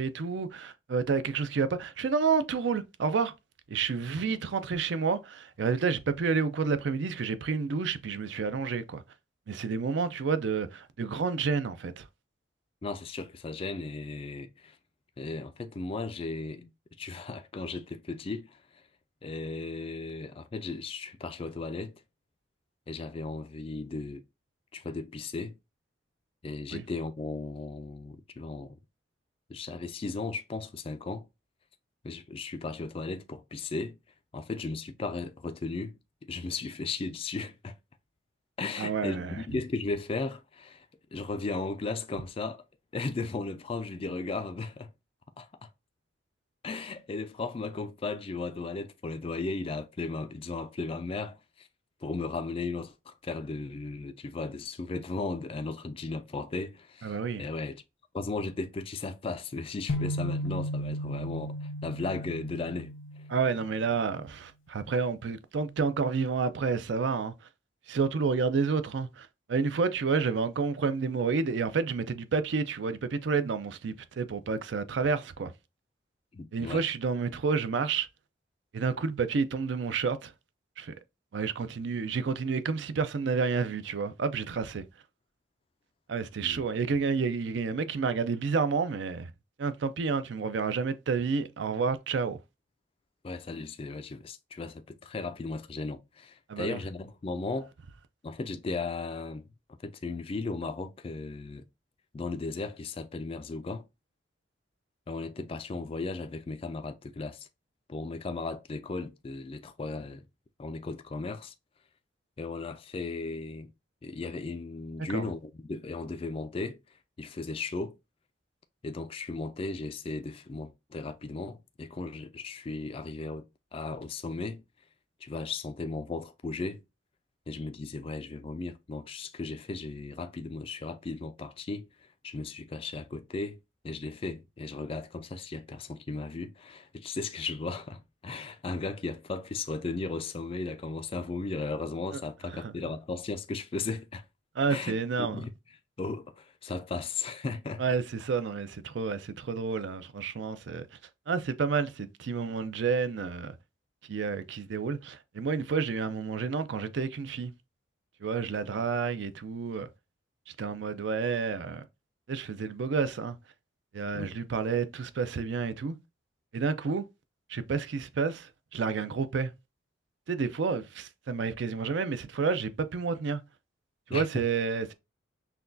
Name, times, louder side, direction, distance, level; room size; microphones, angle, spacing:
voice 1, 0.0-3.3 3.7-9.0 9.5-12.1 26.7-26.8 38.8-39.4 57.0-57.5 63.3-67.3 67.9-75.5 76.5-78.1 78.7-80.3 80.8-80.9 81.3-84.8 86.1-89.3 89.6-92.4 96.5-96.8 115.1-115.3 142.6-142.7 144.6-145.4 147.8-150.9 151.3-153.5 154.1-157.5 158.2-159.9 160.6-161.8 162.3-163.4 163.9-166.0 166.5-167.0 167.5-169.5 170.3-173.4 174.1-174.9, right 5 dB, 70° right, 0.4 m, -30 dB
voice 2, 12.8-14.8 15.2-16.7 17.0-18.8 19.2-22.0 22.9-24.2 24.7-25.6 26.4-28.8 29.5-31.3 32.0-34.0 34.3-37.8 38.6-42.6 42.9-44.9 45.4-45.7 46.6-51.7 52.0-57.8 58.1-63.3 76.3-76.9 86.4-86.6 93.2-97.7 98.2-99.5 99.8-101.6 102.1-103.9 105.1-107.5 107.9-110.2 110.6-111.5 112.4-113.7 114.0-116.8 117.2-118.0 118.8-124.6 125.2-126.8 127.5-133.6 133.8-144.2 144.7-145.5 146.0-147.8 164.1-164.3 174.1-174.2, left 3 dB, 30° left, 0.3 m, -36 dB
sound 1, 59.9-63.9, equal, 85° left, 0.6 m, -35 dB
5.7 x 2.3 x 2.5 m
head